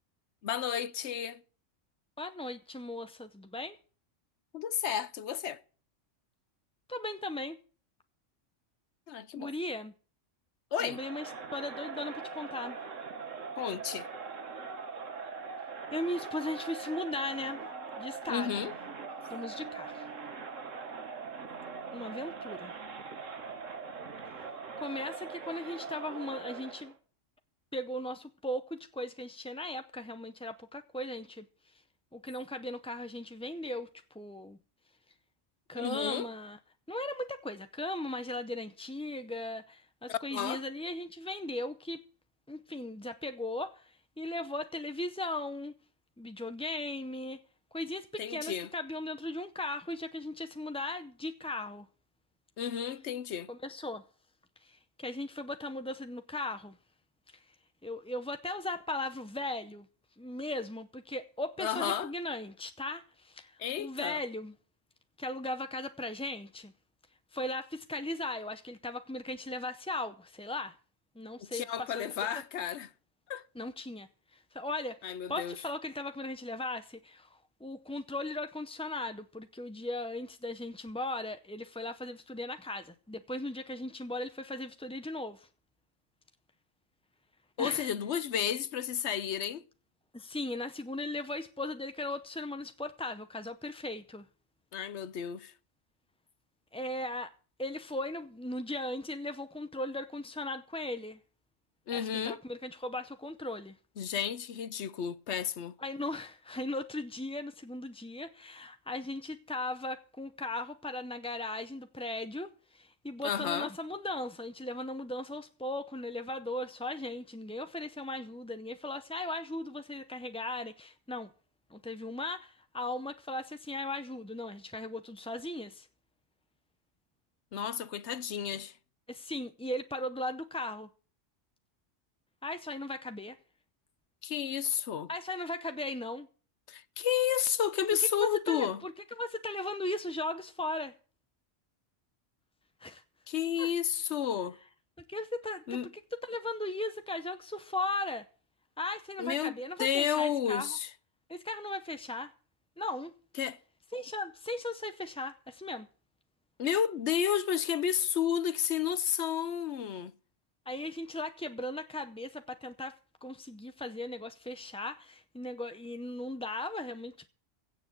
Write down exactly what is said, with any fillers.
Boa noite. Boa noite, moça, tudo bem? Tudo certo, e você? Tô bem também. Ah, que bom. Guria, Oi, lembrei uma história doidona pra te contar. conte. Eu e minha esposa, a gente foi se mudar, né? De estado. Uhum. Fomos de carro. Uma aventura. Começa que quando a gente tava arrumando, a gente pegou o nosso pouco de coisa que a gente tinha na época, realmente era pouca coisa, a gente, o que não cabia no carro a gente vendeu, tipo, Uhum. cama, não era muita coisa, cama, uma geladeira antiga, as coisinhas Aham. ali a gente vendeu que, enfim, desapegou e levou a televisão, videogame, coisinhas pequenas que Entendi. cabiam dentro de um carro, já que a gente ia se mudar de carro. Uhum, entendi. Começou. Que a gente foi botar a mudança no carro. Eu, eu vou até usar a palavra velho mesmo, porque ô pessoa Aham. repugnante, tá? O Eita. velho que alugava a casa pra gente foi lá fiscalizar. Eu acho que ele tava com medo que a gente levasse algo, sei lá. Não sei o Tinha que algo pra passou na cabeça. levar, cara? Não tinha. Olha, Ai, meu posso te Deus. falar o que ele tava com medo que a gente levasse? O controle do ar-condicionado, porque o dia antes da gente ir embora, ele foi lá fazer vistoria na casa. Depois, no dia que a gente ia embora, ele foi fazer vistoria de novo. Ou seja, duas vezes pra se saírem. Sim, e na segunda ele levou a esposa dele, que era outro ser humano insuportável, o casal perfeito. Ai, meu Deus. É, ele foi, no, no dia antes, ele levou o controle do ar-condicionado com ele. Acho que ele tava Uhum. com medo que a gente roubasse o controle. Gente, que ridículo. Péssimo. Aí no, aí no outro dia, no segundo dia, a gente tava com o carro parado na garagem do prédio e botando Aham. nossa mudança. A gente levando a mudança aos poucos no elevador, só a gente. Ninguém ofereceu uma ajuda, ninguém falou assim, ah, eu ajudo vocês a carregarem. Não, não teve uma alma que falasse assim, ah, eu ajudo. Não, a gente carregou tudo sozinhas. Nossa, coitadinhas. Sim, e ele parou do lado do carro. Ah, isso aí não vai caber. Que isso? Ah, isso aí não vai caber aí não. Que isso? Que Por que que você tá, le- absurdo! por que que você tá levando isso? Joga isso fora. Que isso? Por que você tá, por M- que que tu tá levando isso, cara? Joga isso fora. Ah, isso aí não vai Meu caber, não vai fechar esse carro. Deus! Esse carro não vai fechar. Não, Que... sem chance, sem chance de fechar. É assim mesmo. Meu Deus, mas que absurdo, que sem noção! Aí a gente lá quebrando a cabeça pra tentar conseguir fazer o negócio fechar e, nego... e não dava, realmente.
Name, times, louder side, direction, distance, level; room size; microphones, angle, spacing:
voice 1, 0.4-1.4 4.5-5.6 9.1-9.5 10.7-11.0 13.6-14.1 18.3-18.7 35.7-36.3 40.1-40.6 48.2-48.7 52.6-53.5 61.6-62.1 63.6-64.2 71.5-72.9 73.3-73.4 75.0-75.5 87.6-89.6 94.7-95.5 101.9-102.4 104.0-105.7 113.2-113.7 127.5-128.7 134.2-135.1 136.7-138.8 143.3-144.6 145.7-145.9 149.2-149.5 149.8-150.9 153.4-153.6 156.6-160.1, left 9 dB, 65° left, 1.0 m, -31 dB
voice 2, 2.2-3.8 6.9-7.6 9.3-9.9 10.8-12.8 15.9-17.6 18.0-18.5 19.2-20.1 21.9-22.7 24.2-24.5 24.8-26.9 27.7-31.5 32.1-34.6 35.7-36.6 36.9-42.0 42.5-45.7 46.2-47.4 47.7-51.9 53.5-54.0 54.6-56.8 57.3-57.4 57.8-59.9 60.2-64.5 65.2-66.7 67.3-70.8 71.2-72.0 72.3-72.4 73.5-85.5 87.6-87.9 90.1-94.3 96.7-97.3 97.6-101.2 101.9-103.8 105.8-121.3 121.7-125.9 129.1-130.9 132.4-133.4 135.1-136.3 138.2-140.9 142.8-143.0 143.6-143.7 145.0-145.8 146.2-148.3 148.8-150.8 151.3-152.3 152.8-153.1 153.9-155.9 160.7-167.3, left 1 dB, 10° left, 0.3 m, -38 dB
Crowd, 10.8-27.0, right 5 dB, 90° right, 1.8 m, -42 dB
16.5 x 6.1 x 8.2 m
omnidirectional pair, 1.3 m